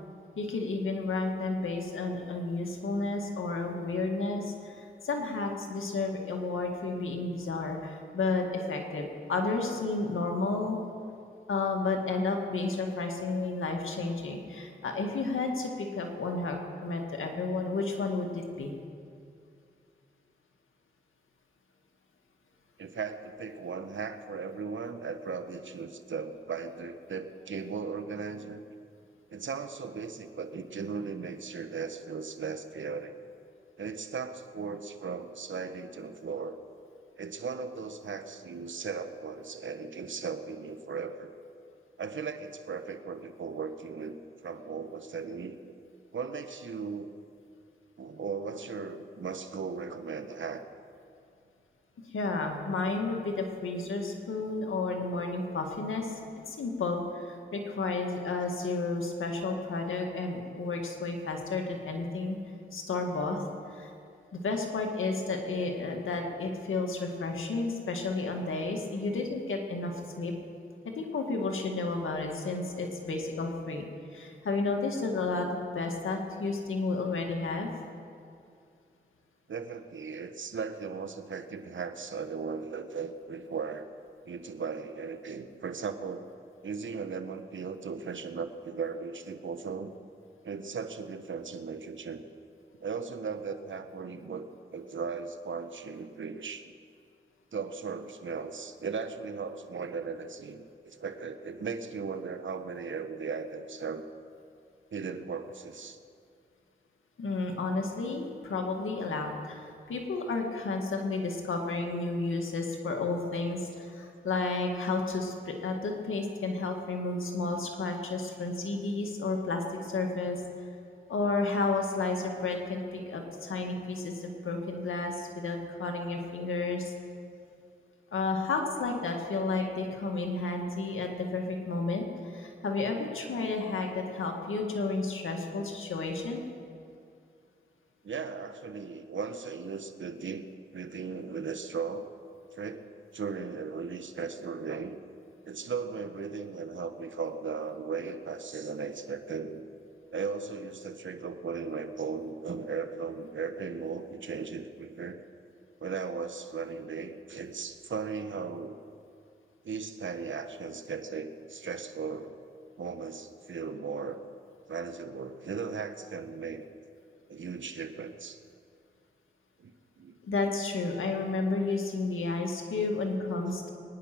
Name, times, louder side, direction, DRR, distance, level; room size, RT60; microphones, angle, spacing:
voice 1, 0.4-10.8 11.5-18.7 52.1-56.2 56.5-62.4 62.7-63.4 63.7-63.9 64.3-70.3 70.9-73.9 74.1-77.7 107.2-120.4 121.1-126.9 128.1-136.4 170.2-173.7, left 3 dB, 90° left, 2 dB, 1.9 m, -32 dB
voice 2, 22.8-28.6 29.3-33.2 33.8-36.6 37.2-41.3 42.0-44.2 44.4-45.7 46.1-47.1 48.0-50.6 63.5-63.6 79.5-83.9 84.2-86.3 86.6-89.9 90.4-92.2 92.8-94.5 94.7-96.7 97.5-104.0 104.9-106.0 138.0-140.4 140.7-142.1 142.5-142.8 143.1-145.0 145.4-149.6 150.1-155.2 155.8-158.8 159.6-162.3 162.8-164.2 164.7-166.6 167.3-168.4 169.6-169.7 170.0-170.2, right 5 dB, 75° right, 9 dB, 1.1 m, -37 dB
22.5 x 10.0 x 6.1 m, 2.4 s
cardioid pair, 45°, 20 cm